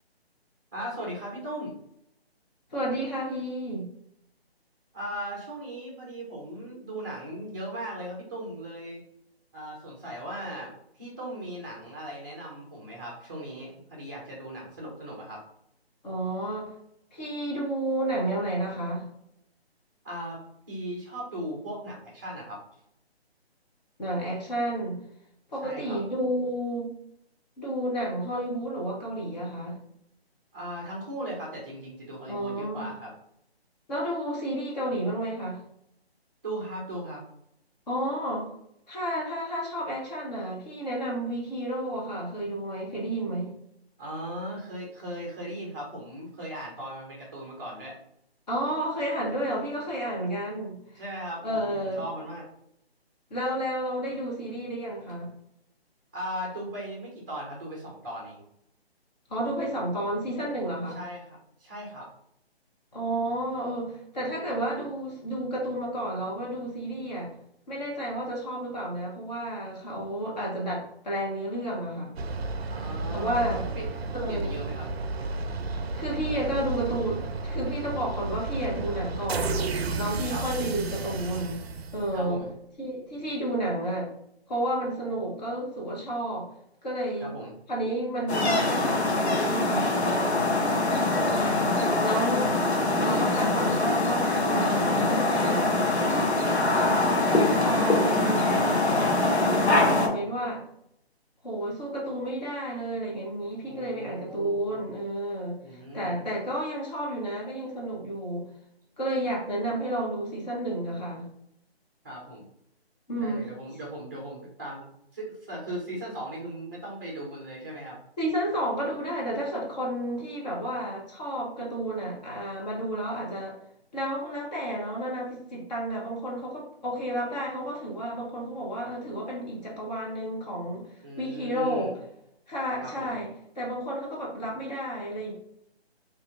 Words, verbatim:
อ่าสวัสดีครับพี่ตุ้มสวัสดีค่ะพี่อ่าช่วงนี้พอดีผมดูหนังเยอะมากเลยครับพี่ตุ้มเลยอ่าสงสัยว่าพี่ตุ้มมีหนังอะไรแนะนำผมไหมครับช่วงนี้พอดีอยากจะดูหนังสนุกสนุกอะครับอ๋อพี่ดูหนังแนวไหนนะคะอ่าพี่ชอบดูพวกหนังแอคชั่นนะครับหนังแอคชั่นปกติใช่ครับดูดูหนังฮอลลีวูดหรือว่าเกาหลีอะคะอ่าทั้งคู่เลยครับแต่จริงๆจะดูฮอลอ๋ลีวูดเยอะกว่าอครับแล้วดูซีรีส์เกาหลีบ้างไหมคะดูครับดูครับอ๋อถ้าถ้าถ้าชอบแอคชั่นนะพี่แนะนำวีคฮีโร่อะค่ะเคยดูไหมเคยได้ยินไหมอ๋อเคยเคยเคยได้ยินครับผมเคยอ่านตอนมันเป็นการ์ตูนมาก่อนด้วยอ๋อเคยอ่านด้วยเหรอพี่ก็เคยอ่านเหมือนกันใช่ไหมครับเออผมผมชอบมันมาก แล้วแล้วเราได้ดูซีรีส์หรือยังคะอ่าดูไปไม่กี่ตอนครับดูไปสองตอนเองอ๋อดูไปสองตอนซีซั่นหนึ่งเหรอคะ ใช่ครับใช่ครับอ๋อเออแต่ถ้าเกิดว่าดูดูการ์ตูนมาก่อนแล้วก็ดูซีรีส์อ่ะไม่แน่ใจว่าจะชอบหรือเปล่านะเพราะว่าเขาอาจจะดัดแปลงเนื้อเรื่องอะค่ะอ่าเพราะว่าเปลี่ยนเออเปลี่ยนไปเยอะไหมครับคือพี่อะก็ดูการ์ตูนคือพี่ต้องบอกก่อนว่าพี่อะดูหนังก่อนแล้วพี่ครับค่อยไปดูการ์ตูนเออครับผมที่ที่พี่ดูหนังอะเพราะว่ามันสนุกก็รู้สึกว่าชอบก็เลยครับผมคราวนี้มันมีหนังอะค่ะมันมีหลายซีซั่นแล้วเออหลังจากนี้มันก็จะมีซีซั่นสี่พอไปดูซีซั่นสี่อ่ะมันมีคอมเมนต์ว่าโหสู้การ์ตูนไม่ได้เลยอะไรอย่างนี้พี่ก็เลยไปอ่านการ์ตูนเอออืแต่มแต่ก็ยังชอบอยู่นะก็ยังสนุกอยู่ก็เลยอยากแนะนำให้ลองดูซีซั่นหนึ่งนะคะครับผมอืม ได้เลยเดี๋ยวผมเดี๋ยวผมเดี๋ยวผมตามซีคือซีซั่นสองนี่คือไม่ต้องไปดูมันเลยใช่ไหมครับซีซั่นสองก็ดูได้แต่ถ้าเกิดคนที่แบบว่าชอบการ์ตูนอ่ะอ่ามาดูแล้วอาจจะแล้วแล้วแต่เนาะนานาจิตตังอ่ะบางคนเขาก็โอเครับได้เขาก็ถือว่าบางคนเขาบอกว่าเออถือว่าเป็นอีกจักรวาลหนึ่งของอืวีฮีโร่มค่ะใช่ครับผมแต่บางคนเขาก็แบบรับไม่ได้อะไร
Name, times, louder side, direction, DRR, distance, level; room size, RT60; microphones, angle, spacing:
voice 1, 0.7-1.7 4.9-9.0 9.5-15.4 20.0-20.4 20.7-22.6 25.6-26.0 30.5-33.1 36.4-37.2 44.0-47.9 50.9-52.4 56.1-58.4 61.0-62.1 72.7-73.9 74.3-74.9 80.3-80.4 82.1-82.5 87.2-87.5 90.5-90.7 96.3-96.6 103.6-104.6 105.6-106.2 109.3-109.4 112.0-112.4 113.2-118.0 131.0-131.9 132.8-133.1, right 1 dB, 20° right, -2 dB, 0.5 m, -38 dB
voice 2, 2.7-3.9 16.0-16.7 17.1-19.1 24.0-25.0 25.5-26.9 27.6-29.8 32.3-32.9 33.9-35.6 37.9-38.5 38.9-43.6 48.5-51.0 51.4-52.0 53.3-55.3 59.3-61.0 62.9-67.3 67.7-72.1 73.1-73.6 74.1-74.5 75.7-79.7 80.0-81.6 81.9-82.4 82.8-84.1 84.5-86.5 86.8-87.3 87.7-89.9 91.4-91.8 92.0-92.5 93.0-95.8 97.2-98.9 99.4-100.6 101.4-108.5 109.0-111.3 113.1-113.5 118.2-123.5 123.9-130.8 131.2-132.0 132.5-133.3 133.5-135.3, right 1 dB, 40° left, -4 dB, 1.1 m, -31 dB
sound 1, 72.2-82.4, right 3 dB, 70° right, 0.5 m, -32 dB
sound 2, 88.3-100.1, left 2 dB, 85° left, 1.0 m, -24 dB
2.8 x 2.7 x 3.5 m, 0.76 s
figure-of-eight pair, 150°, 32 cm